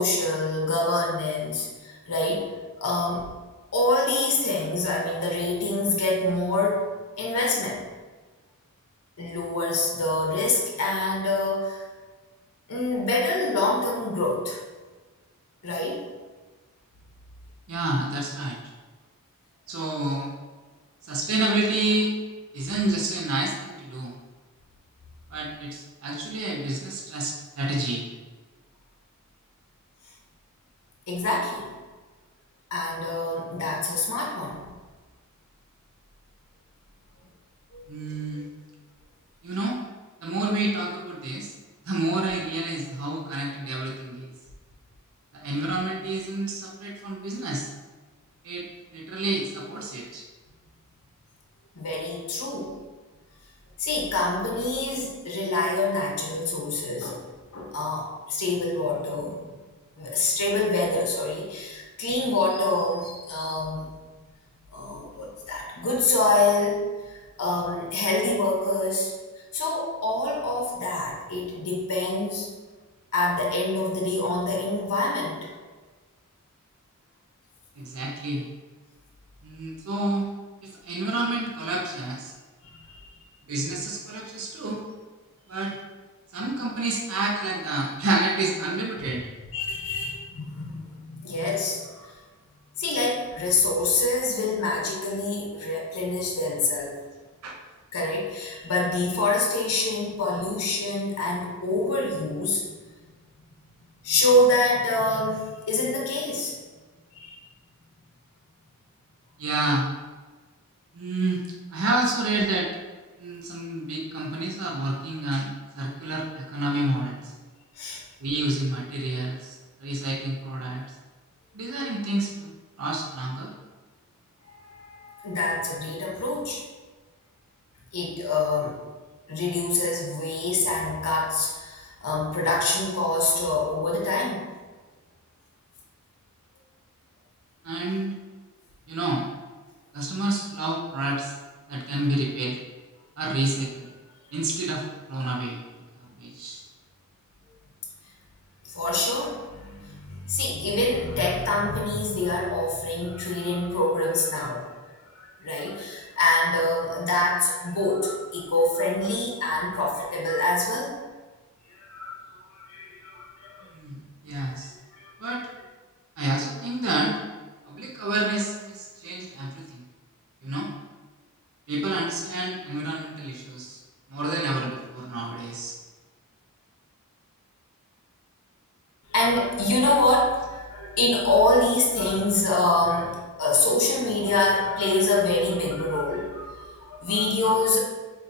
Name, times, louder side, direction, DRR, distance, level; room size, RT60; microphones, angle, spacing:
voice 1, 0.0-2.5 2.8-3.3 3.7-6.9 7.2-7.8 9.2-11.8 12.7-14.6 15.6-16.1 31.1-31.7 32.7-34.6 37.7-37.8 51.7-52.7 53.8-57.2 57.5-59.4 60.0-63.9 64.7-69.1 69.5-72.5 73.1-75.6 82.7-83.2 89.5-92.2 92.8-97.0 97.9-102.6 104.0-106.6 107.1-107.4 117.8-118.0 124.6-126.6 127.9-128.8 129.3-134.5 148.7-154.7 155.1-160.9 161.7-162.2 162.6-163.7 164.3-164.5 165.0-165.1 179.1-187.8, left 2 dB, 90° left, -1 dB, 0.7 m, -26 dB
voice 2, 17.7-18.6 19.7-20.3 21.0-22.1 22.5-24.2 25.3-28.1 37.9-38.5 39.4-39.8 40.2-41.5 41.9-44.3 45.3-47.7 48.4-48.7 48.9-50.2 77.8-78.5 79.4-80.3 80.6-82.3 83.5-84.8 85.5-85.8 86.3-89.2 97.4-97.6 109.4-109.9 110.9-111.4 111.7-112.7 113.2-115.5 115.7-117.3 118.2-120.9 121.5-123.5 137.6-138.2 138.9-139.3 139.9-141.3 141.7-142.6 143.2-143.9 144.3-145.6 146.0-146.7 163.7-164.7 165.2-165.4 166.2-167.2 167.7-169.8 170.4-170.7 171.7-173.8 174.1-175.8, right 2 dB, 70° right, 0 dB, 0.5 m, -29 dB
5.3 x 2.6 x 2.5 m, 1.3 s
head